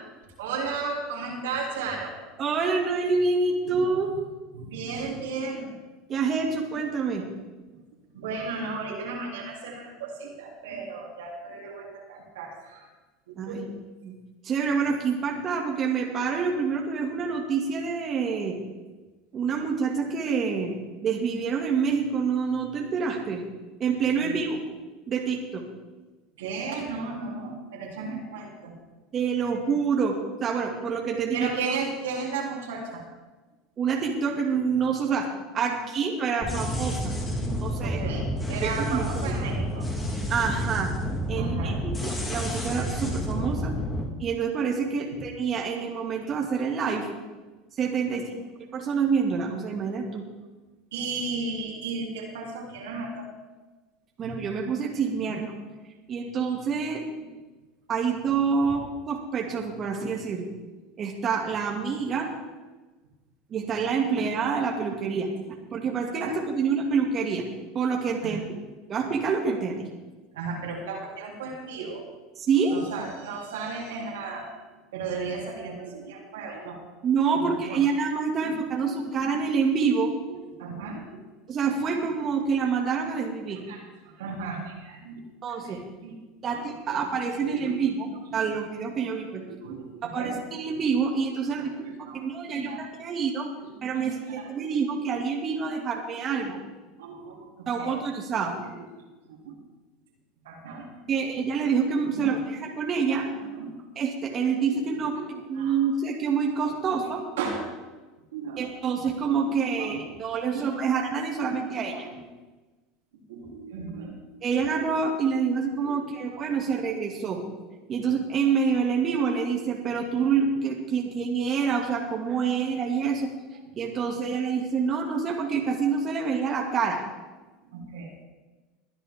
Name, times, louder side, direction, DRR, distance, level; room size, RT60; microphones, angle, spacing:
voice 1, 0.4-2.2 3.7-4.1 4.5-5.7 7.7-7.8 8.1-12.9 13.3-13.7 19.4-19.5 24.2-24.3 26.4-28.7 31.3-33.0 35.6-35.8 36.5-36.6 37.3-39.9 41.4-41.8 45.1-45.2 48.1-48.5 50.9-53.3 54.2-54.3 57.2-57.3 65.7-65.8 66.2-66.4 68.2-68.4 70.3-72.0 72.7-74.5 74.9-76.8 77.3-77.8 78.4-78.8 80.3-81.2 83.5-85.2 85.5-86.2 86.5-87.1 87.4-87.8 88.1-88.2 88.4-88.5 89.0-90.4 91.4-92.9 93.6-95.8 96.3-96.5 97.0-97.5 97.8-97.9 98.5-98.9 99.3-99.5 100.4-100.9 102.1-102.4 103.3-103.7 104.9-105.8 106.7-106.8 107.4-107.8 108.3-108.7 109.4-110.0 110.4-110.7 111.6-112.2 113.3-114.6 114.9-115.0 115.9-116.1 116.6-116.7 127.7-128.1, right 4 dB, 80° right, -1 dB, 3.4 m, -36 dB
voice 2, 2.4-4.1 6.1-7.2 13.4-13.6 14.0-14.1 14.4-18.6 19.3-20.8 21.0-23.4 23.8-24.6 25.1-25.6 29.1-31.5 33.8-37.1 37.6-38.1 38.6-39.3 40.3-40.9 41.3-43.7 44.2-47.1 47.8-48.3 48.7-50.2 54.2-55.5 56.1-57.0 57.9-58.8 59.1-60.5 61.0-62.3 63.5-65.3 65.7-68.4 68.9-69.8 72.4-72.8 77.0-80.1 81.5-83.6 85.4-85.8 86.4-89.4 90.0-91.7 92.0-93.5 93.8-96.6 97.7-98.6 101.1-103.3 104.0-107.2 108.6-112.1 114.4-117.4 117.9-123.3 123.8-127.0, right 5 dB, 40° right, 0 dB, 2.2 m, -27 dB
sound 1, 36.4-44.0, equal, 20° left, 3.6 m, -29 dB
22.5 x 9.8 x 3.7 m, 1.2 s
hypercardioid pair, 85°, 0 cm